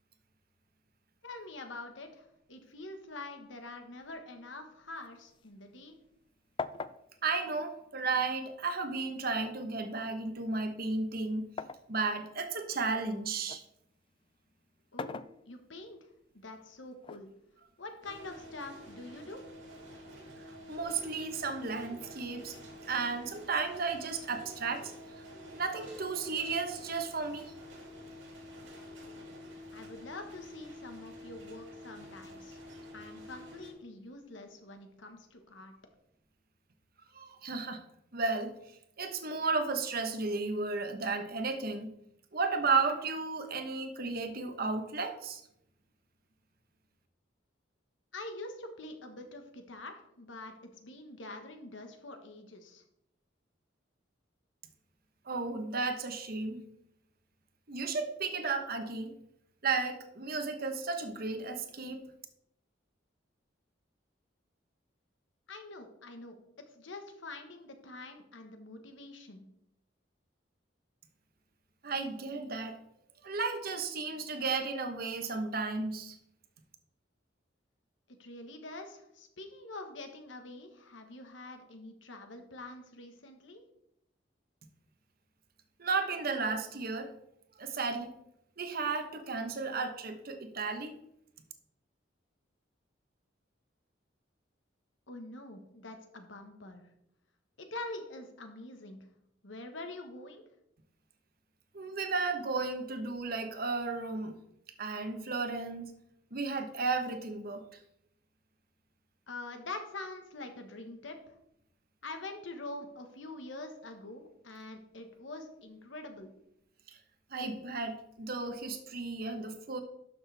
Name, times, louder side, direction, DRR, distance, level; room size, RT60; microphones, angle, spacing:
voice 1, 1.2-5.9 14.9-16.0 16.3-17.3 17.8-19.4 29.7-32.6 32.9-35.7 48.1-52.8 65.5-66.4 66.7-69.4 78.1-83.6 95.1-96.9 97.6-99.0 99.4-100.5 109.3-111.4 112.0-116.3, left 2 dB, 85° left, 5 dB, 1.4 m, -45 dB
sound 1, 5.0-6.2 6.6-8.5 9.4-11.9 12.5-13.7 14.7-15.9 17.0-18.1, left 4 dB, 30° left, 0.3 m, -43 dB
voice 2, 7.2-11.5 11.9-13.6 20.7-22.5 22.9-24.9 25.5-27.5 37.1-37.8 38.1-38.6 39.0-41.9 42.3-45.4 55.3-56.6 57.7-59.1 59.6-62.0 71.8-72.8 73.2-76.2 85.8-87.1 87.6-88.1 88.6-91.0 101.7-104.3 104.8-105.9 106.3-107.6 116.9-117.0 117.3-119.8, right 4 dB, 55° right, 7 dB, 1.0 m, -34 dB
sound 2, 18.0-33.7, left 1 dB, 80° right, 2.8 m, -49 dB
12.0 x 6.3 x 3.4 m, 0.79 s
head